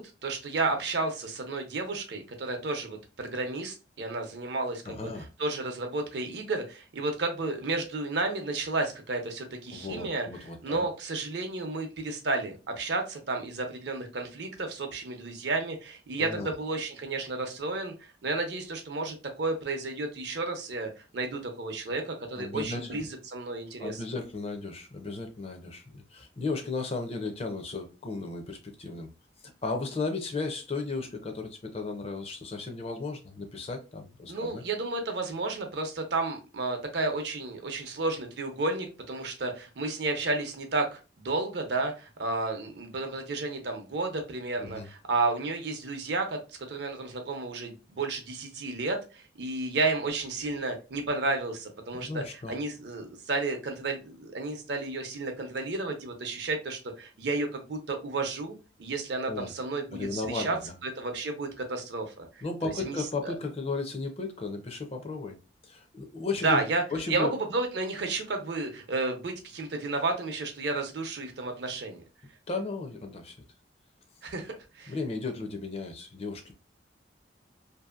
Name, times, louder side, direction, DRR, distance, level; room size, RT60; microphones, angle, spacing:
voice 1, 0.0-5.1 5.4-10.3 10.6-17.9 18.2-24.0 34.3-46.4 46.7-60.6 60.8-63.0 63.2-63.3 66.4-66.8 67.1-72.0 74.2-74.9, right 3 dB, 65° right, 4 dB, 0.6 m, -32 dB
voice 2, 4.8-5.3 9.7-10.8 16.2-16.5 22.4-23.1 23.8-29.1 29.6-34.6 44.6-44.9 51.9-52.6 59.3-59.5 59.9-60.7 62.4-65.4 65.6-66.6 66.9-67.3 72.5-73.4 74.9-76.5, left 3 dB, 30° left, 5 dB, 0.4 m, -35 dB
2.6 x 2.5 x 2.4 m, 0.31 s
head